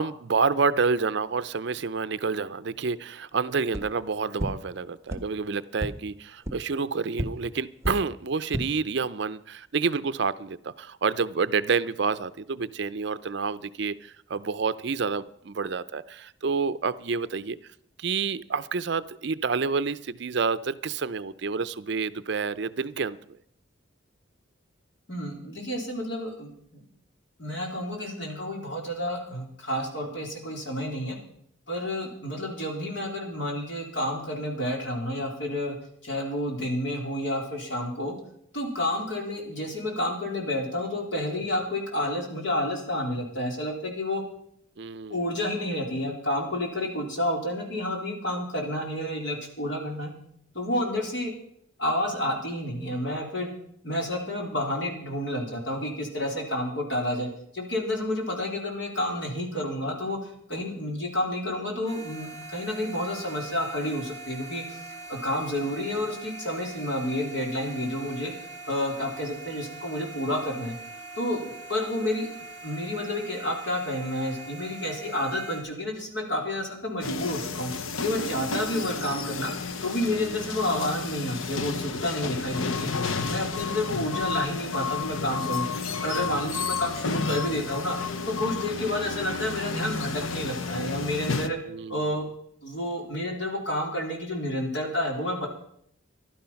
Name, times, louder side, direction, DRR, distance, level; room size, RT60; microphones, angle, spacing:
voice 1, 0.0-17.6 18.0-23.2 44.8-45.2 91.7-92.1, right 5 dB, 55° right, 15 dB, 0.5 m, -28 dB
sound 1, 3.7-3.8 4.4-4.5 5.1-5.2 5.8-5.9 6.4-6.5 7.1-7.2 7.8-7.9 8.4-8.6, right 1 dB, 15° right, 1.3 m, -29 dB
voice 2, 25.1-26.8 27.4-31.2 31.7-35.8 36.0-38.2 38.5-44.2 45.1-50.1 50.5-51.3 51.8-53.5 53.8-57.3 57.5-64.8 65.1-68.3 68.7-70.7 71.2-72.3 72.6-77.7 78.0-79.5 79.8-82.9 83.3-85.6 86.0-88.0 88.2-91.6 91.9-92.2 92.6-95.5, left 1 dB, 60° left, 1 dB, 3.8 m, -30 dB
sound 2, 61.9-75.6, right 3 dB, 20° left, 5.5 m, -42 dB
sound 3, 77.0-91.5, left 4 dB, 80° left, 0.9 m, -31 dB
14.5 x 11.5 x 5.8 m, 0.68 s
head